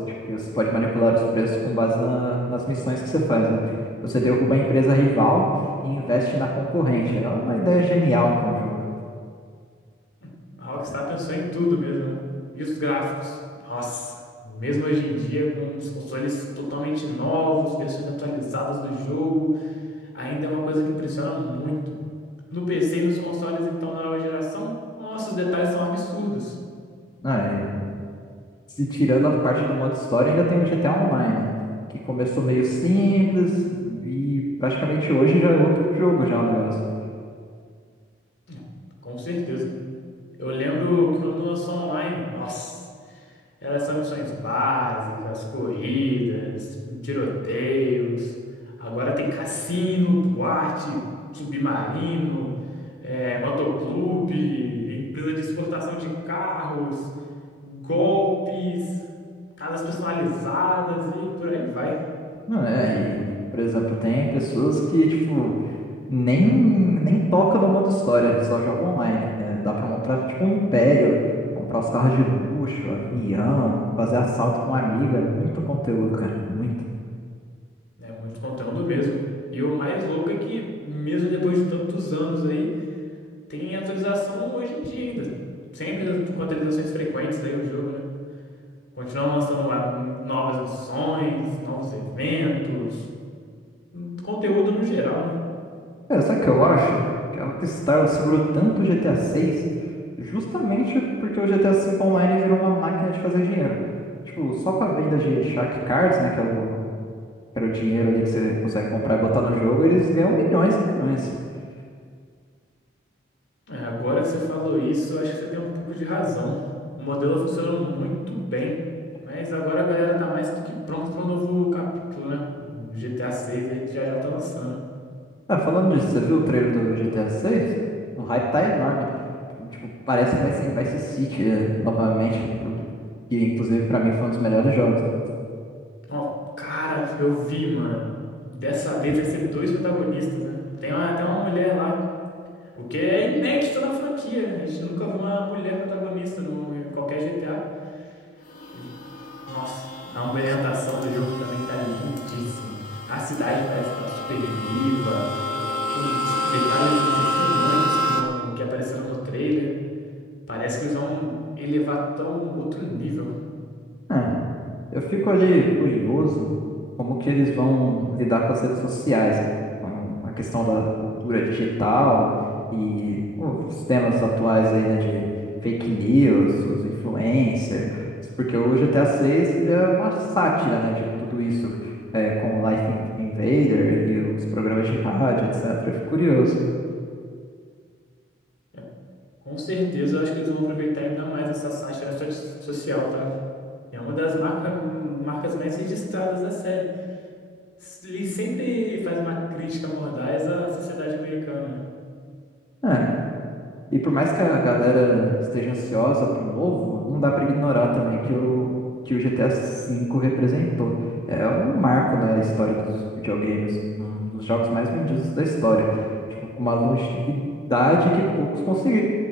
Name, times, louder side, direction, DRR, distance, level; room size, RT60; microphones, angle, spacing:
voice 1, 0.3-3.7 4.0-5.5 5.8-8.8 27.2-27.8 28.8-31.5 32.0-36.7 62.5-63.2 63.5-65.5 66.1-71.1 71.5-76.7 96.1-97.0 97.3-99.5 100.2-103.7 104.4-106.8 107.6-111.3 125.5-127.6 128.2-129.1 129.6-129.7 130.1-132.8 133.3-135.1 164.1-164.4 164.9-166.5 167.0-169.4 169.8-172.3 172.7-173.6 173.9-175.3 175.6-178.0 178.4-186.5 202.8-203.1 203.9-208.7 209.0-209.6 209.9-210.9 211.3-216.0 216.6-219.0, equal, 25° left, -1 dB, 1.5 m, -21 dB
voice 2, 10.2-12.2 12.5-13.4 13.6-14.1 14.4-19.7 20.1-21.8 22.5-26.5 38.5-38.7 39.0-39.7 40.4-42.8 43.6-48.3 48.8-51.0 51.3-52.6 53.0-57.0 57.6-58.9 59.6-62.0 78.0-79.3 79.5-82.8 83.5-88.1 88.9-93.0 93.9-95.4 113.7-116.6 117.0-118.8 119.2-124.8 136.1-136.3 136.6-138.1 138.4-142.0 142.8-147.7 148.7-148.9 149.5-152.8 153.1-155.3 155.9-159.8 160.5-163.4 188.7-188.9 189.4-193.3 193.9-197.0 197.8-201.8, left 1 dB, 75° left, 0 dB, 2.7 m, -26 dB
sound 1, 148.5-158.2, left 1 dB, 45° left, 1.2 m, -28 dB
12.5 x 7.7 x 8.7 m, 2.1 s
head